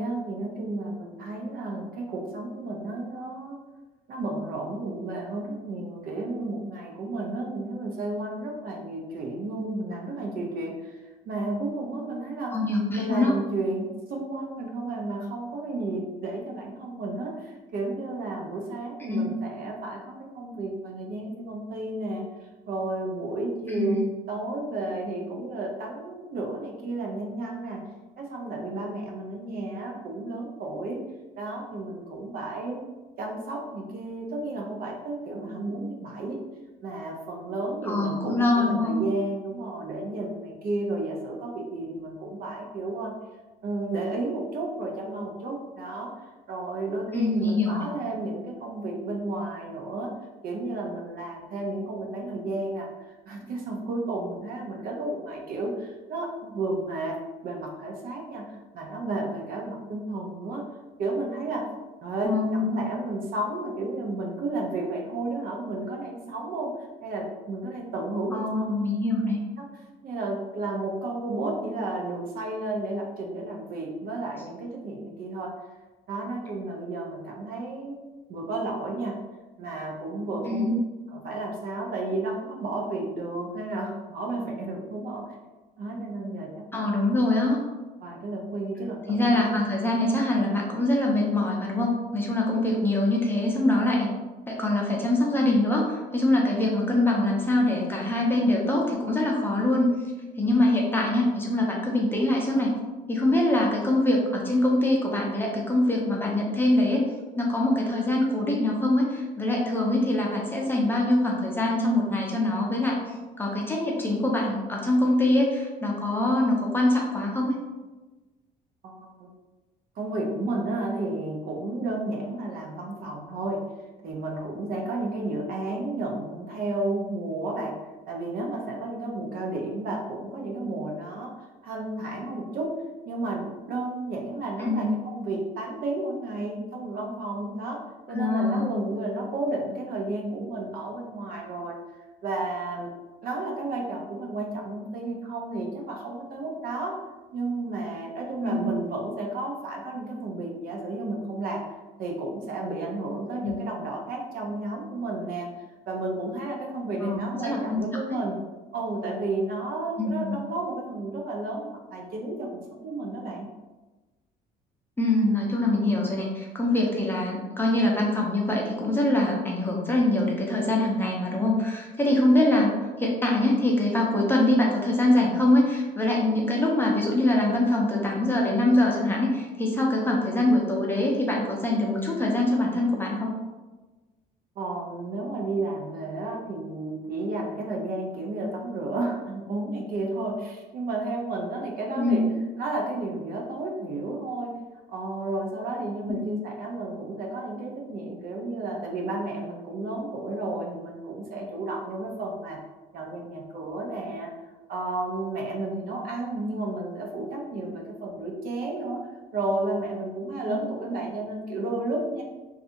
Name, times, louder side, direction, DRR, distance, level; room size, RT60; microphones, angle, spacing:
voice 1, 0.0-3.6 4.1-11.0 11.3-12.6 12.9-22.2 22.7-27.8 28.2-31.0 31.4-32.8 33.2-36.4 36.8-43.1 43.6-46.1 46.5-50.1 50.4-57.2 57.4-60.6 61.0-61.7 62.0-66.7 67.0-68.4 69.6-69.7 70.0-75.5 76.1-78.0 78.3-79.2 79.6-80.7 81.1-85.3 85.8-86.8 88.0-89.4 118.8-119.3 120.0-123.6 124.0-127.8 128.1-131.3 131.6-132.7 133.0-137.8 138.1-141.8 142.2-142.9 143.2-147.0 147.3-151.6 152.0-155.5 155.9-158.4 158.7-163.5 184.6-192.2 192.6-194.6 194.9-202.6 202.9-204.3 204.7-209.0 209.3-212.2, right 2 dB, 60° right, 0 dB, 0.6 m, -32 dB
voice 2, 12.5-13.3 19.1-19.3 23.7-24.0 37.8-38.9 47.1-47.8 62.2-62.9 68.3-69.4 80.5-80.8 86.7-87.6 89.1-94.1 94.5-99.9 100.4-102.7 103.1-107.1 107.4-117.6 134.6-134.9 138.1-138.7 148.4-148.6 153.4-153.5 157.0-157.8 160.0-160.4 165.0-183.3 192.0-192.3 196.1-196.3, left 1 dB, 10° left, -2 dB, 0.5 m, -24 dB
2.7 x 2.4 x 2.5 m, 1.2 s
cardioid pair, 110°, 17 cm